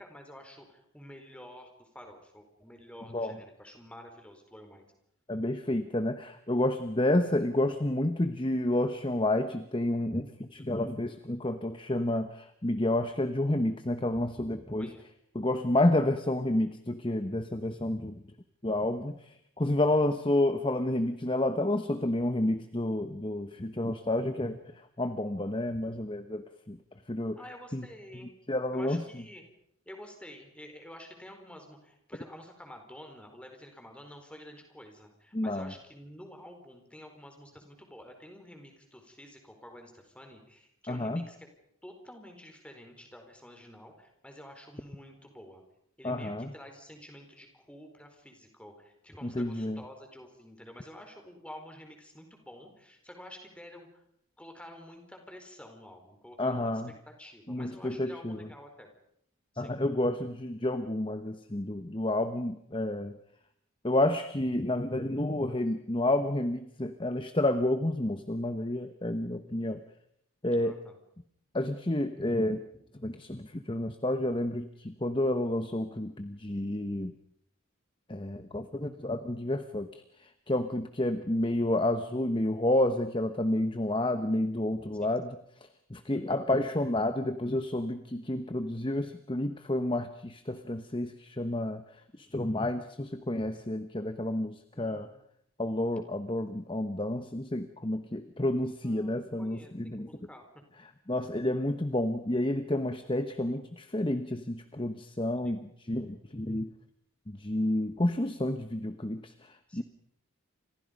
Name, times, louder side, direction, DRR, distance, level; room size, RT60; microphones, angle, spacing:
voice 1, 0.0-4.9 10.6-10.9 14.4-15.1 25.7-25.8 27.3-28.3 28.7-29.4 29.9-41.5 41.8-45.6 46.0-53.9 54.4-56.7 57.2-58.9 59.5-59.8 69.5-69.8 70.5-71.0 84.3-84.5 85.0-85.1 86.3-86.4 94.7-95.1 98.8-100.4 105.4-105.6 106.5-106.6 107.9-108.0 109.7-109.8, equal, 5° left, 4 dB, 4.6 m, -50 dB
voice 2, 5.3-14.9 15.3-18.2 18.6-24.6 25.0-26.8 27.1-27.4 27.7-27.9 28.5-29.0 35.3-35.7 40.9-41.3 46.0-46.5 49.2-49.8 56.4-56.9 57.5-58.5 59.6-63.2 63.8-69.8 70.4-70.8 71.5-72.6 73.0-77.1 78.1-85.4 85.9-91.8 92.2-95.1 95.6-100.1 101.1-106.7 107.3-109.8, left 1 dB, 20° left, 9 dB, 1.0 m, -30 dB
30.0 x 27.0 x 5.3 m, 0.70 s
head